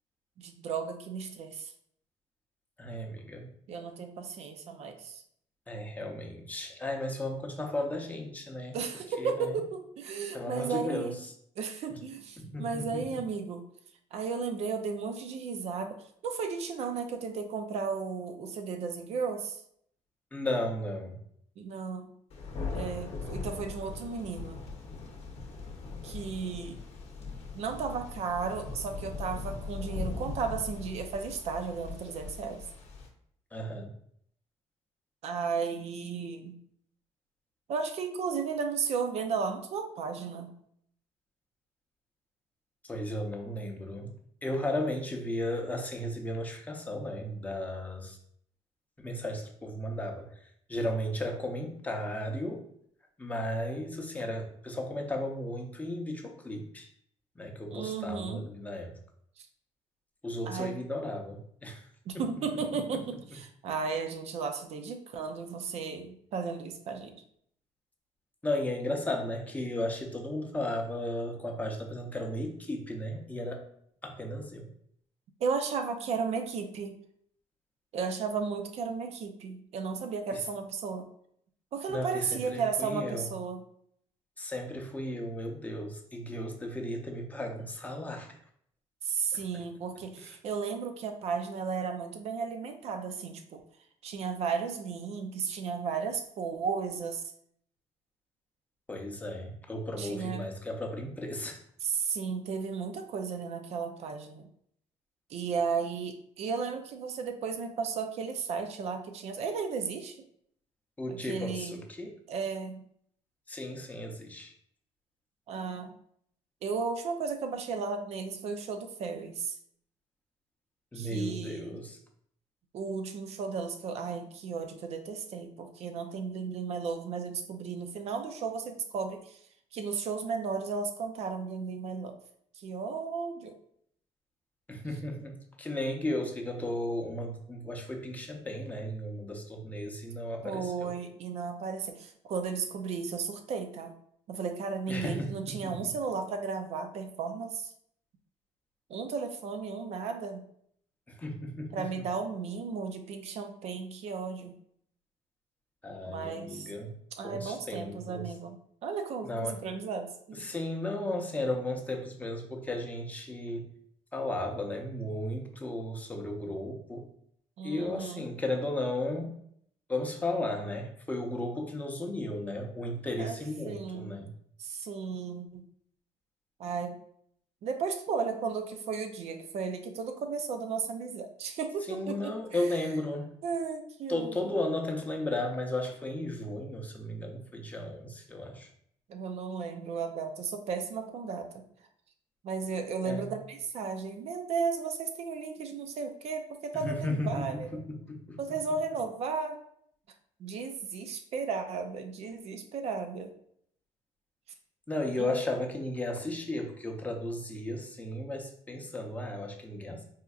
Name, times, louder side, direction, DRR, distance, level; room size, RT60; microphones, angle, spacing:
voice 1, 0.4-1.7 3.7-5.2 8.7-11.2 11.6-13.6 14.1-19.6 21.6-22.1 22.7-24.6 26.0-26.8 27.5-32.7 35.2-36.6 37.7-40.5 57.7-58.4 59.4-59.5 60.5-60.8 62.1-67.2 75.4-77.0 77.9-81.1 81.7-83.6 89.0-93.6 94.0-97.2 100.0-100.5 101.8-104.5 105.3-110.2 111.1-111.8 112.3-112.8 115.5-115.9 116.6-119.6 120.9-121.8 122.7-129.4 129.7-132.1 132.6-133.5 140.4-143.9 144.3-147.7 148.9-150.4 151.7-154.5 156.1-156.7 157.2-160.5 167.6-168.2 173.2-173.4 173.7-174.1 174.6-175.6 176.6-177.0 177.6-182.6 183.4-184.4 189.1-191.6 192.4-197.7 198.4-199.6 200.4-203.3 205.2-205.3, right 5 dB, 60° right, 7 dB, 0.5 m, -34 dB
voice 2, 2.8-3.5 5.7-8.8 9.2-9.6 10.3-11.3 11.9-12.0 12.4-13.0 20.3-21.2 33.5-33.9 42.8-44.1 44.4-48.2 49.0-50.3 50.7-52.7 53.2-56.9 57.4-58.9 60.2-61.9 62.1-62.2 68.4-73.6 74.0-74.7 80.3-80.4 81.9-83.3 84.4-88.3 89.3-89.6 90.2-90.4 98.9-101.6 111.0-112.1 113.5-114.5 120.9-122.0 134.7-140.9 144.9-145.8 151.1-151.9 155.8-156.9 157.2-158.3 159.2-159.6 160.3-163.7 164.1-167.1 167.6-169.4 169.9-174.3 181.9-183.3 184.1-188.7 193.0-193.3 196.7-198.4 204.9-210.0, left 1 dB, 10° left, 2 dB, 0.6 m, -35 dB
Thunder, 22.3-33.1, left 4 dB, 60° left, 0.7 m, -40 dB
4.3 x 2.5 x 2.3 m, 0.67 s
cardioid pair, 100°, 12 cm